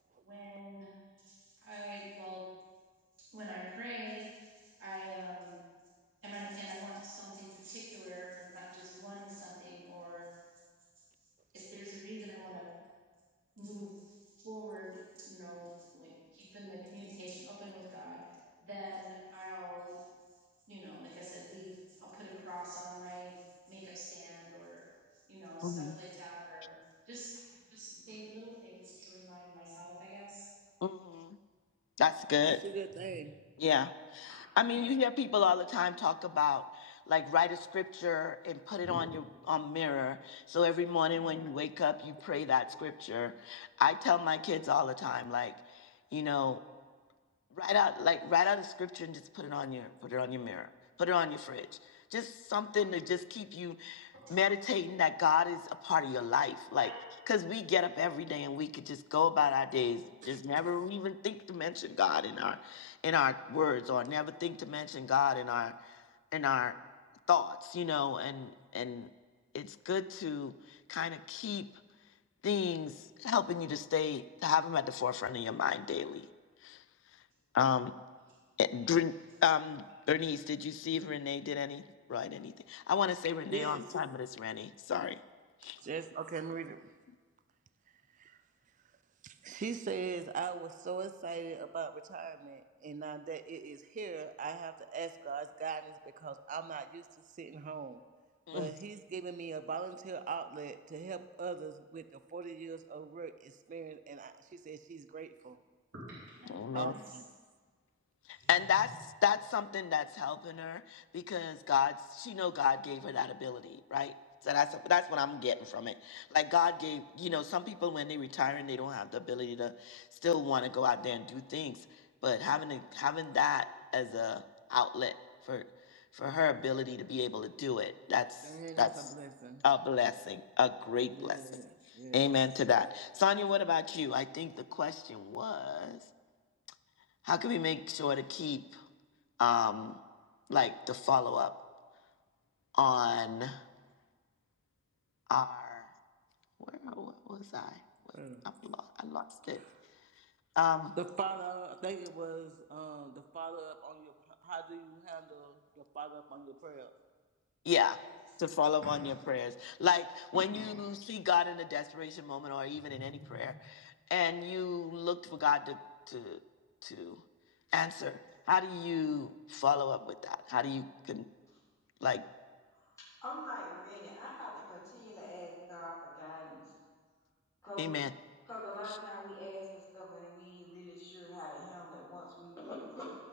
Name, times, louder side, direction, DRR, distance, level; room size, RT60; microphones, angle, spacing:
voice 1, 0.2-1.0 1.6-2.4 3.3-4.4 4.8-5.6 6.2-10.3 11.5-12.7 13.6-14.1 14.4-15.7 15.9-18.2 18.6-20.0 20.7-24.8 25.1-26.8 27.0-27.3 27.7-30.5 34.3-34.4 34.7-34.9 38.8-38.9 41.1-41.3 52.7-52.8 54.1-54.2 56.8-56.9 106.1-107.0 108.4-108.8 162.9-163.4, right 1 dB, 85° right, -9 dB, 3.4 m, -47 dB
voice 2, 25.6-26.0 30.8-31.4 32.0-32.6 33.6-45.5 46.1-46.6 47.6-50.7 51.0-51.7 52.1-56.9 57.3-65.7 66.3-66.7 67.3-69.1 69.5-70.5 70.9-71.7 72.4-76.3 76.6-76.8 77.5-77.9 78.6-79.1 79.4-81.8 82.1-85.2 85.6-85.8 98.5-98.7 106.5-106.9 108.5-108.9 109.2-114.1 114.4-121.8 122.2-123.7 123.9-124.4 124.7-125.2 125.5-125.6 126.1-128.3 128.8-128.9 129.6-131.4 132.1-136.0 137.2-138.8 139.4-140.0 140.5-141.5 142.7-143.6 145.3-145.8 146.7-147.8 148.4-149.6 150.6-150.9 157.7-158.0 158.4-163.5 163.8-165.8 166.1-166.4 166.8-167.2 167.7-168.2 168.5-171.2 172.0-172.2 177.8-178.1, left 8 dB, 80° left, 17 dB, 0.3 m, -32 dB
voice 3, 32.4-33.4 60.2-60.4 83.5-84.0 85.8-86.9 88.2-88.4 89.2-97.1 97.4-98.0 98.5-105.6 106.7-107.2 128.4-129.6 131.1-132.2 148.1-148.5 149.5-149.8 151.0-154.1 154.4-156.9, right 5 dB, 40° right, 12 dB, 0.4 m, -41 dB
voice 4, 173.2-176.6 177.6-177.8 178.5-183.1, left 1 dB, 15° left, -9 dB, 3.8 m, -45 dB
16.5 x 6.0 x 5.1 m, 1.5 s
head